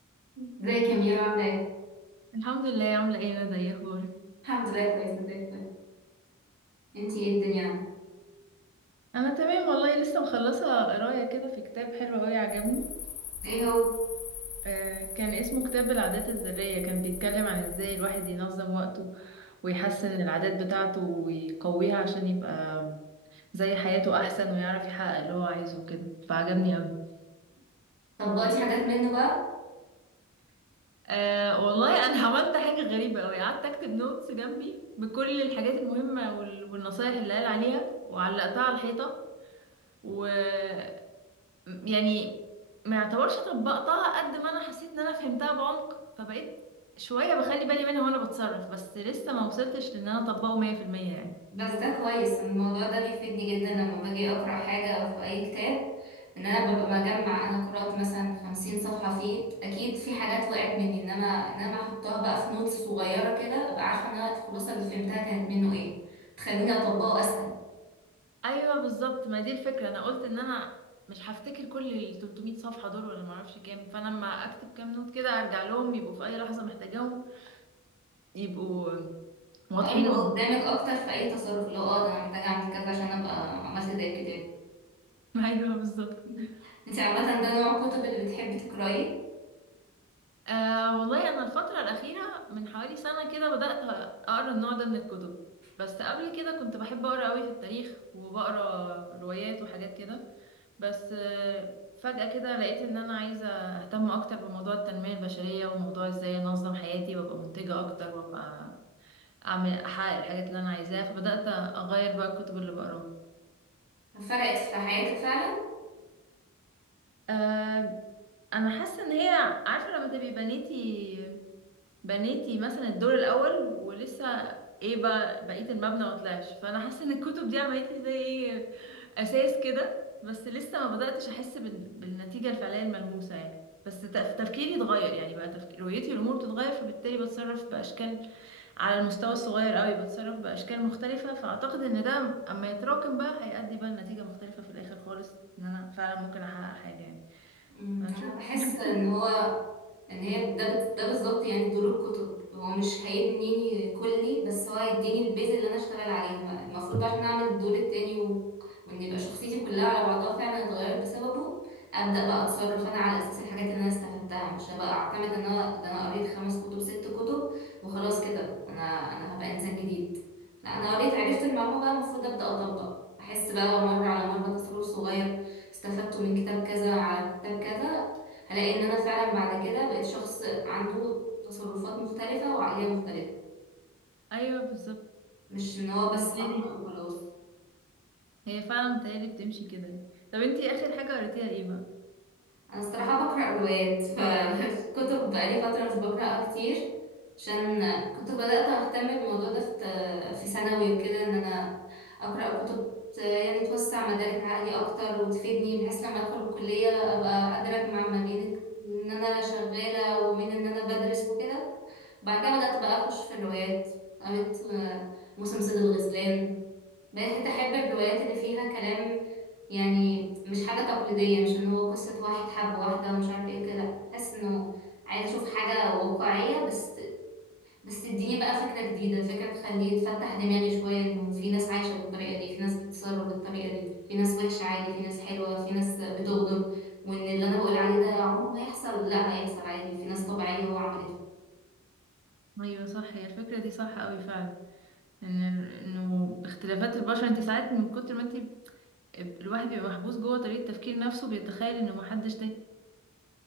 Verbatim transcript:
ازيك يا ميرا عاملة ايه؟ الحمد لله. عاملة ايه غدا؟ ايه اخبارك؟ الحمد لله كويسة زي الفل. انتي ايه الدنيا؟ انا تمام والله، لسه مخلصة قراية كده في كتاب حلو اوي عجبني. ايه هو؟ آه كان اسمه كتاب العادات الذرية، كان بيتكلم عن ازاي الواحد ينظم وقته ويحسن العادات بتاعته ويقويها عشان يبقى زي حياته احسن ويعرف يحقق اللي هو عايزه كده، فعجبني اوي. طبقتي حاجات منه بقى؟ آه والله انا عملت حاجة غريبة اوي، قعدت اكتب نوتس جنبي بكل الحاجات المهمة وال- والنصايح اللي قال عليها وعلقتها على الحيطة. و يعني ما يعتبرش طبقتها قد ما انا حسيت ان انا فهمتها بعمق، فبقيت شوية بخلي بالي منها وانا بتصرف، بس لسه ما وصلتش لان انا اطبقه مية في المية يعني. بس ده كويس، الموضوع ده بيفيدني جدا لما باجي اقرا حاجة او في اي كتاب. ان انا ببقى بجمع، انا قرأت مثلا خمسين صفحة فيه، اكيد في حاجات وقعت مني، انما انما احطها بقى في نوتس صغيرة كده ابقى عارفة ان انا الخلاصة اللي فهمتها كانت منه ايه، تخليني اطبقه اسهل. ايوه بالظبط، ما دي الفكرة. انا قلت ان انا مش هفتكر كل ال تلتمية صفحة دول ولا معرفش كام، فانا لما اكتب كام نوت كده ارجع لهم يبقوا في اي لحظة محتاجاهم يبقوا اه، واضحين يبقى قدامي. قدامك اكتر في اي تصرف، لو اه ده انا محتاجة اعمل كذا عشان ابقى عملت زي الكتاب. ايوه بالظبط. انت عامة ده نوع الكتب اللي بتحبي تقرأيه؟ آه والله أنا الفترة الأخيرة من حوالي سنة كده بدأت أقرأ النوع ده من الكتب، بس قبل كده كنت بحب أقرأ أوي في التاريخ وبقرأ روايات وحاجات كده. بس آه فجأة كده لقيت إن أنا عايزة أهتم أكتر بموضوع التنمية البشرية وموضوع إزاي أنظم حياتي وأبقى منتجة أكتر وأبقى أعمل أحقق الحاجات اللي أنا عايزاها، فبدأت أغير بقى الكتب اللي بقراها. فرقت في حياتك فعلا؟ آه أنا حاسة إن هي، عارفة لما تبقي بنيتي بنيتي مثلا الدور الاول ولسه ايه بقى بقيه المبنى ما طلعش، فانا حاسه ان الكتب دي عملت لي زي ايه، اساس كده، بس لسه ما بداتش احس بال... بالنتيجه الفعليه الملموسه يعني. بس ت- تفكيري اتغير يعني، بقى تفكير رؤيتي للامور بتتغير، فبالتالي بتصرف باشكال على المستوى الصغير قوي، بتصرف باشكال مختلفه، فاعتقد ان ده اما يتراكم بقى هيؤدي بقى لنتيجه مختلفه في الاخر خالص، ان انا فعلا ممكن احقق حاجه يعني. أمم، هنشوف. انا بحس ان هو ان هي ده ده بالظبط يعني دور الكتب، هو مش هيبنيني كلي بس هو هيديني البيز اللي انا اشتغل عليها، المفروض بقى عشان اعمل الدور التاني و... وان يبقى شخصيتي كلها على بعضها فعلا اتغيرت بسببه. ابدا بقى اتصرف انا على اساس الحاجات اللي انا استفدتها، مش هبقى اعتمد ان انا ده انا قريت خمس كتب ست كتب وخلاص كده انا انا هبقى انسان جديد. لا، انا قريت عرفت المعلومه بقى المفروض ابدا اطبق، احس بقى مره على مره تصرف صغير استفدت من كتاب كذا على كتاب كذا، هلاقي ان انا فعلا بعد كده بقيت شخص عنده تصرفات مختلفة وعقلية مختلفة، ايوه بالظبط. مش ان هو بس اقرأ بالتالي وخلاص. هي فعلا متهيألي بتمشي كده. طب انتي اخر حاجة قريتيها ايه بقى؟ انا الصراحة بقرأ روايات، فكتب بقالي فترة مش بقرأها كتير، عشان كنت بدأت اهتم بالموضوع ده في في ثانوي وكده، ان انا اقرأ كتب يعني توسع مدارك عقلي اكتر وتفيدني، بحيث لما ادخل الكلية ابقى قادرة اجمع ما بين ان انا شغالة وبين ان انا بدرس وكده. بعد كده بدأت بقى أخش في الروايات، قريت آه، موسم صيد الغزلان، بقيت أحب الروايات اللي فيها كلام، يعني مش حاجة تقليدية، مش إن هو قصة واحد حب واحدة ومش عارف ايه كده، بحس إنه عايزة أشوف حاجة واقعية، بس بس تديني بقى فكرة جديدة، فكرة تخليه تفتح دماغي شوية، إنه في ناس عايشة بالطريقة دي، في ناس بتتصرف بالطريقة دي، في ناس وحشة عادي، في ناس حلوة، في ناس بتغدر، وإن اللي أنا بقول عليه ده عمره ما يحصل، لا هيحصل عادي، في ناس طبيعية هو عملته. ايوه صح، هي الفكرة دي صح قوي فعلا. ان انه اختلافات البشر، انت ساعات من كتر ما انت الواحد بيبقى محبوس جوه طريقة تفكير نفسه بيتخيل انه محدش تاني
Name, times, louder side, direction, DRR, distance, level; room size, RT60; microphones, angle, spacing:
voice 1, 0.4-1.7 4.4-5.7 6.9-7.9 13.4-14.0 28.2-29.5 51.5-67.5 79.8-84.5 86.2-89.1 114.1-115.6 147.7-149.6 150.1-170.1 170.6-172.9 173.2-183.4 185.5-187.2 192.7-196.9 197.4-213.8 214.2-215.1 215.4-216.6 217.1-219.3 219.7-224.7 225.1-227.1 227.8-241.1, right 1 dB, 45° right, -4 dB, 0.8 m, -30 dB
voice 2, 2.3-4.1 9.1-12.9 14.6-23.0 23.3-26.9 31.1-39.1 40.0-40.9 41.7-42.3 42.8-45.9 46.2-46.5 47.0-51.3 68.4-70.7 71.1-77.6 78.3-79.1 79.7-80.4 85.3-86.5 90.5-95.4 95.8-100.2 100.8-101.7 102.0-108.7 109.1-109.2 109.4-113.1 117.3-118.0 118.5-121.4 122.0-124.5 124.8-129.9 130.2-133.5 133.9-145.3 145.6-147.6 148.0-149.0 156.9-157.0 184.3-185.0 186.1-186.7 188.5-190.1 190.3-191.8 242.6-244.5 245.2-248.5 249.1-252.5, right 3 dB, 60° right, 5 dB, 0.3 m, -31 dB
Night time crickets, 12.5-18.3, left 8 dB, 80° left, 0.3 m, -39 dB
2.8 x 2.4 x 3.1 m, 1.2 s
head